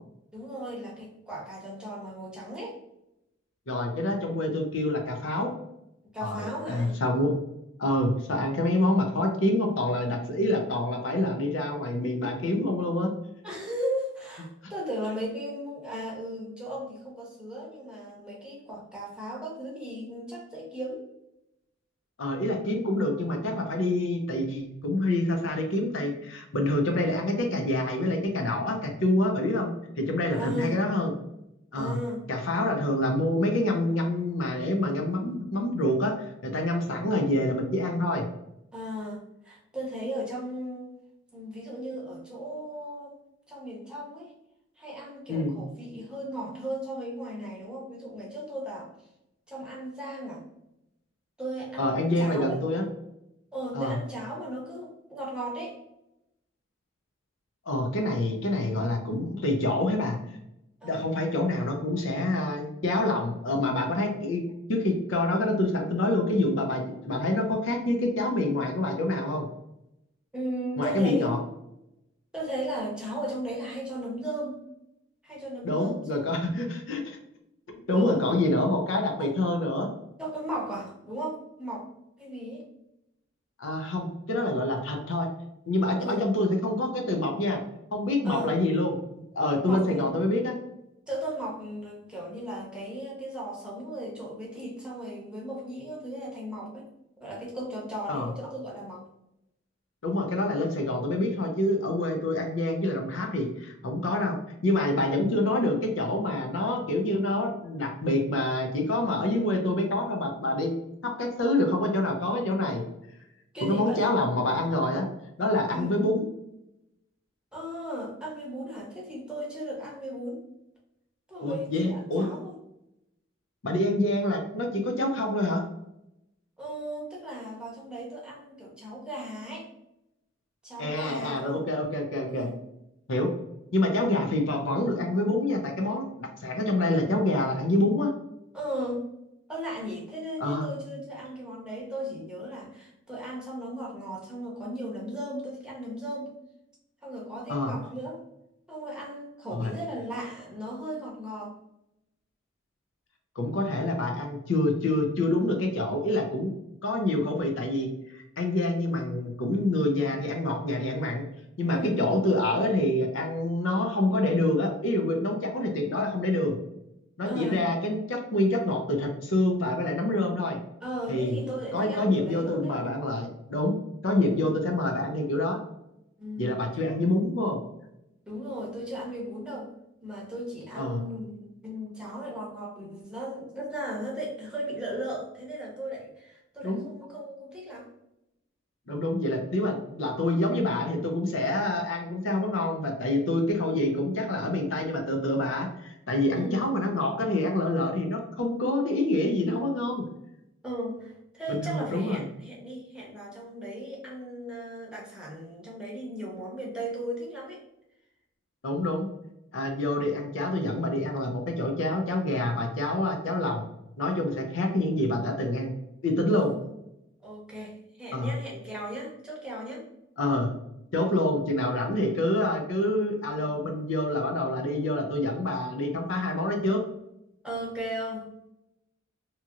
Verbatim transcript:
Đúng rồi, là cái quả cà tròn tròn và màu trắng ấy. Rồi cái đó trong quê tôi kêu là cà pháo. Cà Rồi pháo ăn hả? xong ờ sao ăn cái mấy món mà khó kiếm không, toàn là đặc sĩ, là toàn là phải là đi ra ngoài miền bà kiếm không luôn á. Tôi tưởng là mấy cái à ừ chỗ ông thì không có sứa nhưng mà mấy cái quả cà pháo các thứ thì chắc dễ kiếm. Ờ ý là kiếm cũng được nhưng mà chắc là phải đi, tại vì cũng hơi đi xa xa để kiếm, tại bình thường trong đây là ăn cái trái cà dài với lại trái cà đỏ cà chua á, bà biết không, thì trong đây là thịnh hai cái đó À, hơn. Ờ, à, cà pháo là thường là mua mấy cái ngâm ngâm mà để mà ngâm mắm mắm ruột á, người ta ngâm sẵn rồi về là mình chỉ ăn thôi. à, tôi thấy ở trong ví dụ như ở chỗ trong miền trong ấy hay ăn kiểu Ừ. khẩu vị hơi ngọt hơn so với ngoài này đúng không? Ví dụ ngày trước tôi vào trong An Giang à, tôi Ờ ăn An Giang là cháo gần ấy. tôi á. Ờ tôi Ờ. ăn cháo mà nó cứ ngọt ngọt ấy. Ờ cái này cái này gọi là cũng tùy chỗ hả bà. Đ- Không phải chỗ nào nó cũng sẽ à, cháo lòng, ờ, mà bà có thấy cái- trước khi coi nói cái đó tôi sẵn tôi nói luôn cái vụ bà bà bà thấy nó có khác với cái cháo miền ngoài của bà chỗ nào không, Ừm, ngoài tôi cái vị thấy ngọt. tôi thấy là cháo ở trong đấy là hay cho nấm rơm, hay cho nấm Đúng rơm rồi có. xong Đúng rồi, còn ừ gì nữa, một cái đặc biệt hơn nữa. cho cái mọc à đúng không, mọc cái gì ấy. À, không cái đó là gọi là thịt thôi, nhưng mà ở, ở trong Ừ tôi sẽ không có cái từ mọc nha, không biết mọc là ờ gì luôn. Ờ tôi lên mọc Sài Gòn tôi mới biết á. chỗ tôi mọc kiểu như là cái cái giò sống rồi trộn với thịt xong rồi với mộc nhĩ các thứ là thành mọc ấy, gọi là cái cục tròn tròn ấy, Ờ chỗ tôi gọi là mọc. đúng rồi, cái đó là lên Sài Gòn tôi mới biết thôi, chứ ở quê tôi An Giang với lại Đồng Tháp thì không có đâu. Nhưng mà bà vẫn chưa nói được cái chỗ mà nó kiểu như nó đặc biệt mà chỉ có mà ở dưới quê tôi mới có thôi, bà bà đi khắp các xứ đều không có chỗ nào có cái chỗ này của Cái cái gì món cháo vậy? lòng mà bà ăn rồi á. Đó là ăn với Ừ. bún. ờ Ăn với bún hả? Thế thì tôi chưa được ăn với bún, tôi Ủa mới chỉ vậy, ăn ủa cháo thôi. bà đi An Giang là nó chỉ có cháo không thôi hả? ờ Tức là vào trong đấy tôi ăn kiểu cháo gà ấy, cháo À gà à rồi, ok ok ok ok, ừ. hiểu. Nhưng mà cháo gà thì vào vẫn được ăn với bún nha, tại cái món đặc sản ở trong đây là cháo gà là ăn với bún á. ờ Ơ lạ nhỉ, thế thế thế Ờ tôi chưa chưa ăn cái món đấy, tôi chỉ nhớ là tôi ăn xong nó ngọt ngọt xong rồi có nhiều nấm rơm, tôi thích ăn nấm rơm, xong rồi có thêm ờ mọc nữa, xong rồi ăn khẩu vị rồi rất là lạ, nó hơi ngọt ngọt. cũng có thể là bà ăn chưa chưa chưa đúng được cái chỗ, ý là cũng có nhiều khẩu vị, tại vì An Giang nhưng mà cũng người nhà thì ăn ngọt, nhà thì ăn mặn. Nhưng mà cái Ừ. chỗ tôi ở thì ăn nó không có để đường á, ý là nấu cháo thì tuyệt đối là không để đường, nó chỉ À, ra cái chất nguyên chất ngọt từ thịt xương và với lại nấm rơm thôi. ờ thế Thì thì tôi lại có thích có ăn kiểu dịp đấy vô tôi hơn đấy. mời bà ăn lại, đúng, có dịp vô tôi sẽ mời bà ăn theo kiểu đó. Vậy là bà Ừ. chưa ăn với bún phải không? Đúng rồi, tôi chưa ăn với bún đâu, mà tôi chỉ Ờ ăn ừ, cháo lại ngọt ngọt, nó rất ra nó bị, hơi bị lợ lợ, thế nên là tôi lại tôi lại đúng không không không thích lắm. đúng đúng, vậy là nếu mà là tôi giống như bà thì tôi cũng sẽ ăn cũng sẽ không có ngon, và tại vì tôi cái khẩu vị cũng chắc là ở miền Tây nhưng mà tựa tựa bà á. Tại vì ăn Ừ. cháo mà nó ngọt á thì ăn lợ lợ thì nó không có cái ý nghĩa gì, nó không có ngon. Ừ. Thế Bình chắc là thường phải đúng rồi. hẹn hẹn đi, hẹn vào trong đấy ăn ờ, đặc sản trong đấy đi, nhiều món miền Tây tôi thích lắm ấy. Đúng đúng. À, vô đi ăn cháo, tôi dẫn bà đi ăn là một cái chỗ cháo cháo gà và cháo à, cháo lòng, nói chung sẽ khác với những gì bà đã từng ăn, uy tín luôn. Ừ. Ok, hẹn nhá, Ờ hẹn kèo nhá, chốt kèo nhá. ờ chốt luôn, chừng nào rảnh thì cứ à, cứ alo Minh vô là bắt đầu là đi vô là tôi dẫn bà đi khám phá hai món đó trước. Ok không?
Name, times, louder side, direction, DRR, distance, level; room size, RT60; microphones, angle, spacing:
voice 1, 0.3-2.8 6.1-7.0 13.4-21.0 30.3-30.8 31.8-32.2 38.7-41.0 41.3-43.2 43.5-44.3 44.8-48.9 49.5-50.4 51.4-52.6 53.5-55.8 60.8-61.0 70.3-71.4 72.3-74.6 75.2-76.4 77.7-78.3 79.2-79.4 80.2-81.9 82.2-82.6 86.0-86.2 88.2-88.5 89.7-90.1 91.1-96.9 97.2-99.1 113.5-114.1 115.7-116.0 117.5-120.4 121.3-122.5 126.6-129.7 130.6-131.6 132.3-132.5 138.5-139.0 139.5-146.3 147.0-148.2 148.7-151.6 161.7-162.0 167.2-167.6 170.8-172.7 174.3-174.6 176.2-176.5 178.3-179.7 180.0-187.9 196.3-196.7 200.6-207.6 216.3-216.7 217.2-219.9 227.4-228.2, right 1 dB, 5° right, -4 dB, 0.8 m, -36 dB
voice 2, 3.7-5.5 6.2-7.4 7.8-13.1 22.2-29.7 30.0-31.1 31.7-32.0 32.3-38.3 45.3-45.6 51.8-52.9 53.7-54.0 57.7-60.2 60.8-64.4 64.7-69.5 70.8-71.4 75.6-77.2 77.9-79.9 83.6-85.3 85.7-87.6 87.9-89.0 89.3-90.6 98.1-98.3 100.0-110.7 111.0-112.8 113.6-115.1 115.4-116.3 121.4-122.3 123.6-125.6 130.8-132.5 133.1-133.3 133.7-138.1 140.4-140.7 147.5-147.7 149.5-149.7 153.4-156.5 156.8-161.2 161.6-166.6 167.2-170.6 171.1-171.4 171.7-173.8 174.0-175.6 176.4-177.6 180.8-181.0 186.6-186.8 188.9-200.1 201.5-202.3 208.6-209.1 209.5-213.6 214.0-215.7 216.0-216.5 218.1-218.3 220.2-220.5 220.9-226.8, left 1 dB, 80° left, 3 dB, 0.6 m, -27 dB
2.8 x 2.8 x 2.4 m, 0.84 s
head